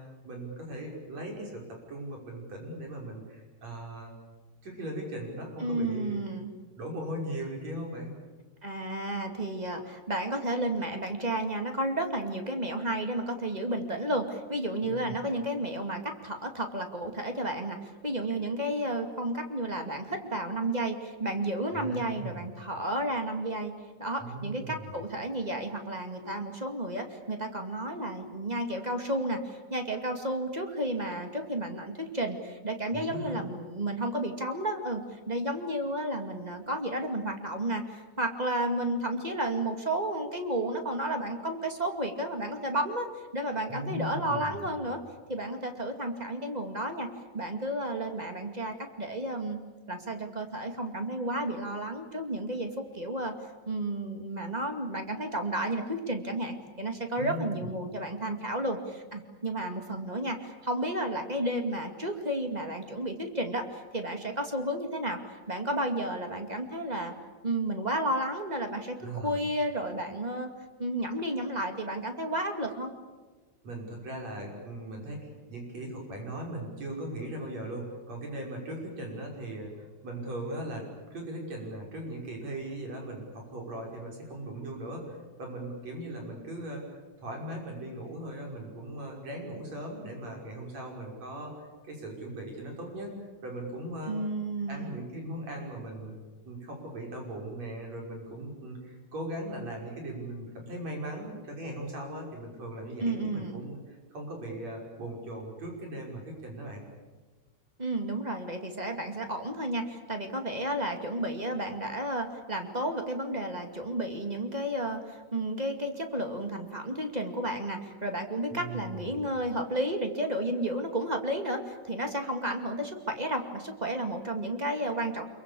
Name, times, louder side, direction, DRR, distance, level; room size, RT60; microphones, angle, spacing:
voice 1, 0.0-4.1 4.6-6.2 6.8-8.1 14.8-15.2 21.7-22.5 24.2-25.0 32.9-33.5 43.7-44.8 57.2-57.7 69.0-69.4 73.6-93.1 93.4-94.1 94.7-96.2 96.4-106.8 118.5-119.3, right 1 dB, 65° right, 0 dB, 7.1 m, -39 dB
voice 2, 5.6-6.5 8.6-23.7 24.0-43.1 43.3-45.0 45.3-47.1 47.3-49.6 49.9-53.3 53.7-65.2 65.5-67.1 67.4-70.5 70.8-72.9 94.1-95.0 103.0-103.6 107.8-125.2, right 1 dB, 15° right, 5 dB, 2.0 m, -32 dB
26.0 x 23.0 x 8.6 m, 1.3 s
omnidirectional pair, 3.3 m